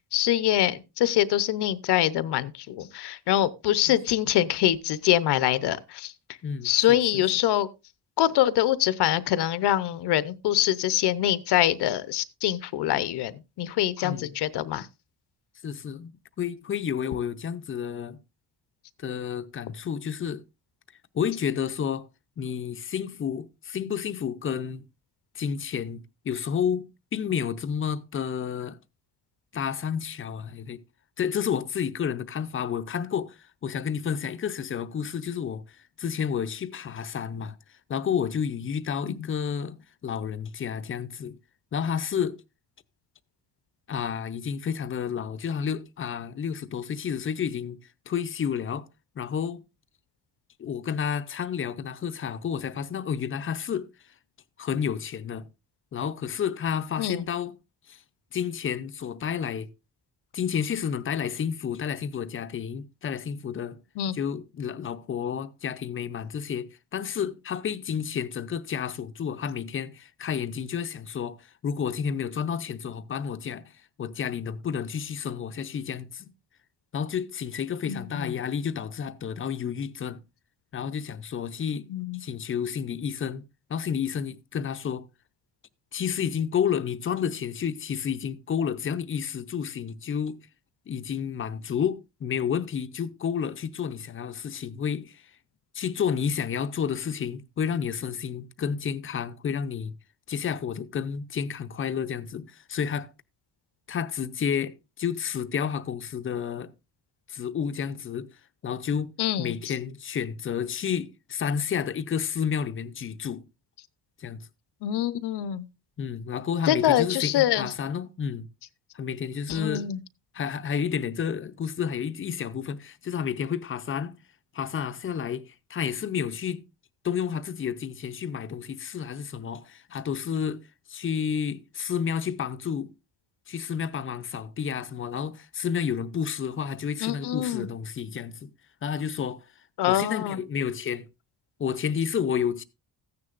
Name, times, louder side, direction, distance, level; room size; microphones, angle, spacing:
voice 1, 0.1-6.1 6.6-7.7 8.2-14.9 39.0-39.3 57.0-57.2 64.0-64.2 77.9-78.3 81.9-82.2 109.2-109.5 114.8-115.7 116.7-117.7 119.5-120.0 137.0-137.7 139.8-140.4, left 13 dB, 75° left, 0.8 m, -24 dB
voice 2, 6.4-7.2 14.0-14.4 15.6-16.1 16.4-18.2 19.0-20.4 21.1-22.1 22.4-24.8 25.3-28.8 29.5-30.8 31.2-41.4 41.7-42.4 43.9-47.8 48.1-48.9 49.2-49.6 50.6-54.1 54.6-55.5 55.9-57.6 57.9-58.0 58.3-59.7 60.3-63.8 64.1-73.7 74.0-76.3 76.9-80.2 80.7-81.9 82.2-83.4 83.7-85.1 85.9-90.4 90.9-95.2 95.7-99.9 100.3-103.1 103.9-106.7 107.3-113.5 114.2-114.5 116.0-118.5 118.9-119.9 120.3-124.2 124.5-126.6 127.0-132.9 133.5-138.5 138.8-139.5 139.9-141.1 141.6-142.6, left 7 dB, 30° left, 0.6 m, -30 dB
15.0 x 9.7 x 2.5 m
cardioid pair, 170°, 40 cm